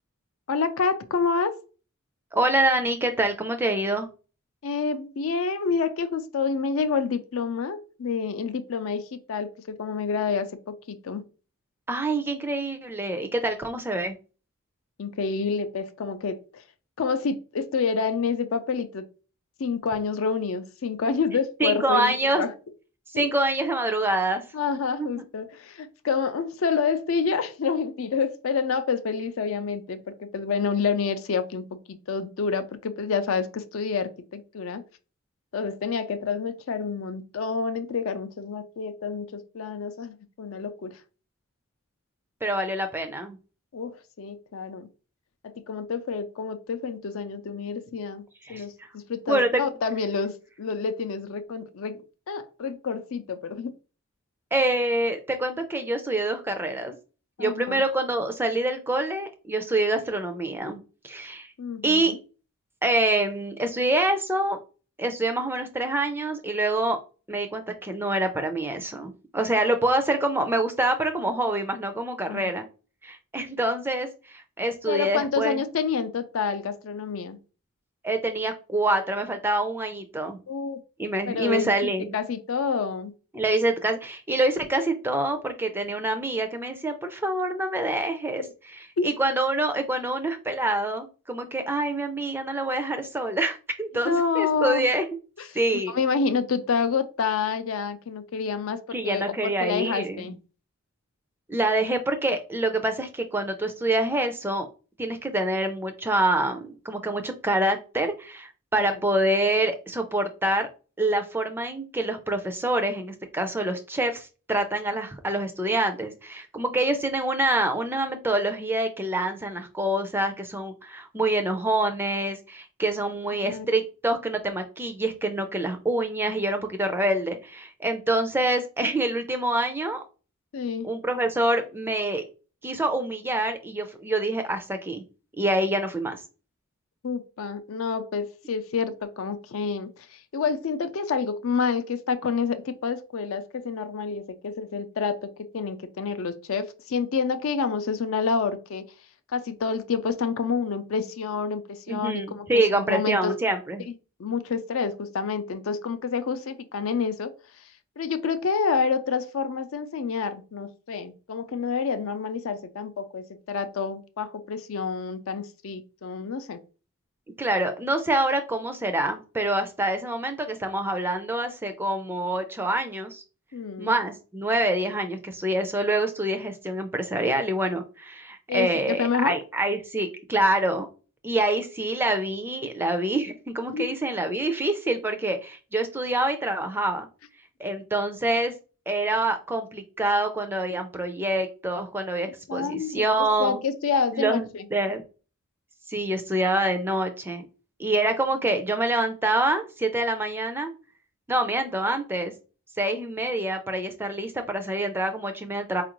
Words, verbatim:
Hola Kat, ¿cómo vas? Hola Dani, ¿qué tal? ¿Cómo te ha ido? Eh, bien, mira que justo hoy me llegó el diploma de, el diploma digital, porque como me gradué hace poquito, Ay, qué increíble. ¿Y qué tal? ¿Cómo se ve? increíble, pues como que, como si estuviera en ese papelito cinco años reunidos, cinco años de Cinco esfuerzo y de años, trabajo. cinco años de madrugadas. Ajá, justo. Es como "Mm, solo esto y ya, no mentiras, pero no, pues feliz obviamente, porque pues bueno, la universidad fue un poquito dura, porque pues ya sabes que estudié arquitectura. Entonces tenía que trasnochar un montón, entregar muchas maquetas, muchos planos. Ay, fue una locura. Pero valió la pena. Uf, sí, claro. ¿A ti cómo te fue? ¿Cómo te fue en tus años de universidad? ¿Se los disfrutaste? Bueno, te- O también los, los le tienes recon- re- ah, recorcito, perdón. Eh, te cuento que yo estudié dos carreras. Yo Ajá. primero cuando salí del cole, yo estudié gastronomía. Y Ujú. em, estudié eso, estudié más o menos tres años y luego me di cuenta que no era para mí eso. O sea, lo puedo hacer como, me gustaba, pero como hobby, más no como Mm. carrera. Entonces, Pero estudié ¿cuántos después, años tenía en total gastronomía? eh, tenía cuatro, me faltaba un añito Uh, y me, y me pero hiciste salí. casi todo. Y lo hice casi, y lo hice casi todo porque tenía una amiga que me decía, por favor, no me dejes. Y cuando uno, y cuando uno es pelado, como que, ay, mi amiga, no la voy a dejar sola. Entonces No. estudié, No sí, me imagino tú toda agotada ya, que no quería más que ya porque, no o porque quería la ir. dejaste. La dejé porque lo que pasa es que cuando tú estudias eso, tienes que tener mucha, como que mucho carácter para Claro. poder soportar la forma en que los profesores, en este caso los chefs, tratan a, las- a los estudiantes. Como que ellos tienen una, una metodología de que lanzan las cosas, que son muy enojones, que son muy Ujú. estrictos, que no te maquilles, que no que las uñas, y yo era un poquito rebelde. Entonces, en el último año Sí. un profesor me quiso humillar y yo, fu- yo dije hasta aquí. Y ahí ya no fui más. Upa. No, pues sí es cierto, como que igual siento que es algo mal que está con ese tipo de escuelas que se normalice, que ese es el trato que tienen que tener los chefs. Sí entiendo que digamos es una labor que casi todo el tiempo están como uno en presión, en presión y Ujú. como que Sí, con son presión, momentos siempre. de mucho estrés justamente, entonces como que se justifican en eso. Pero yo creo que debe haber otras formas de enseñar, no sé, como que no debería normalizarse tampoco ese trato bajo presión tan estricto, no sé. Claro, no sé ahora cómo será, pero hasta ese momento que estamos hablando, hace como ocho años, Mm. más, nueve, diez años que estudié eso, luego estudié gestión empresarial y bueno, ¿Y sí te fue eh, mejor? ahí, ahí sí, claro, y ahí sí la vi, la vi, ¿cómo que dicen? La vi difícil porque yo estudiaba y trabajaba, entonces era complicado cuando habían proyectos, cuando había Ah, o sea exposición, que estudiabas de los noche. de Sí, yo estudiaba de noche y era como que yo me levantaba siete de la mañana, no, miento, antes, seis y media para ya estar lista para salir, entraba como ocho y media al trabajo.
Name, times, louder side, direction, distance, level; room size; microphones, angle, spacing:
voice 1, 0.5-1.6 4.6-11.2 15.0-16.6 17.0-19.1 19.6-22.5 23.1-23.3 24.5-34.8 35.5-41.0 43.7-44.9 45.4-48.2 48.5-53.7 57.4-57.8 61.6-62.2 72.2-72.4 74.9-77.4 80.5-80.8 81.3-81.7 82.1-83.1 89.0-89.1 94.0-94.9 95.4-95.6 95.9-100.4 108.7-109.0 123.3-123.7 130.5-130.9 137.0-148.8 149.3-153.3 153.9-154.0 154.2-157.7 158.0-166.6 173.5-174.0 178.5-179.4 183.7-183.9 192.5-194.7, left 5 dB, 75° left, 0.4 m, -28 dB
voice 2, 2.3-4.1 11.9-14.2 21.6-22.5 23.1-24.4 25.0-25.1 42.4-43.4 48.5-48.9 49.3-49.5 54.5-57.0 57.4-60.8 61.0-61.5 61.8-62.1 62.8-64.6 65.0-67.0 67.3-72.7 73.0-75.6 78.0-80.4 81.0-82.1 83.3-88.4 89.0-95.1 95.5-95.9 98.9-100.3 101.5-104.7 105.0-110.7 111.0-130.0 130.8-132.2 132.6-135.0 135.4-136.2 151.9-153.8 167.4-173.2 173.8-180.9 181.2-187.1 187.6-188.5 188.9-193.6 194.1-195.0 195.9-197.4 197.8-200.7 201.3-202.3 202.8-205.8, right 1 dB, 10° right, 0.3 m, -26 dB
4.3 x 2.4 x 2.9 m
head